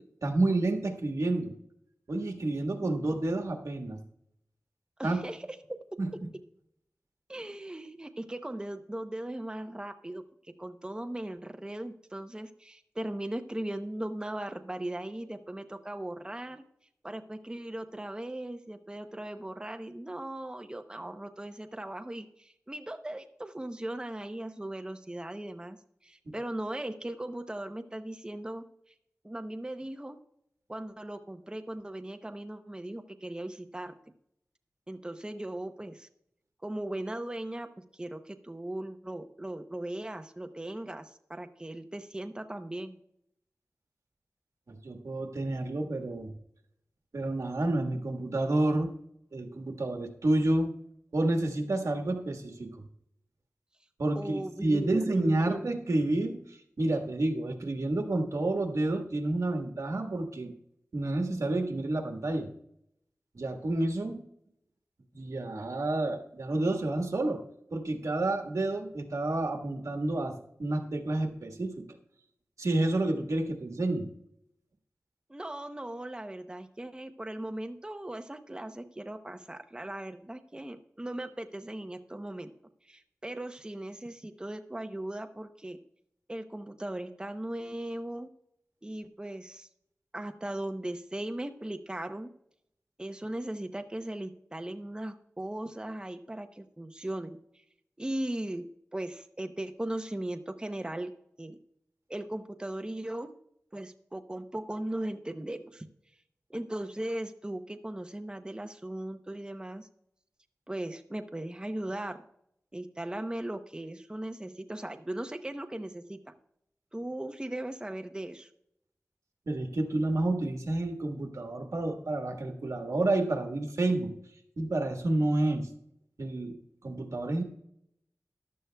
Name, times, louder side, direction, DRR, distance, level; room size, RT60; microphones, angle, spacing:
voice 1, 0.2-1.5 2.1-4.0 5.0-5.2 6.0-6.1 26.3-26.4 44.7-46.3 47.1-48.9 49.3-50.7 51.1-52.8 54.0-60.5 60.9-62.5 63.3-64.2 65.1-67.4 67.7-70.3 70.6-71.8 72.6-74.1 119.5-124.2 124.6-125.7 126.2-126.6 126.8-127.4, right 2 dB, 85° right, 4 dB, 1.5 m, -29 dB
voice 2, 5.0-5.8 7.3-10.2 10.6-16.6 17.0-28.6 29.2-30.2 30.7-33.9 34.9-36.1 36.6-37.7 37.9-43.0 54.1-55.7 75.3-82.5 82.8-85.8 86.3-88.3 88.8-89.7 90.1-92.3 93.0-97.6 98.0-101.1 101.4-101.6 102.1-103.3 103.7-105.9 106.5-109.9 110.7-112.2 112.7-116.2 116.9-118.5, right 1 dB, 15° right, 7 dB, 0.7 m, -38 dB
14.5 x 11.5 x 2.3 m, 0.74 s
wide cardioid pair, 80°, 5 cm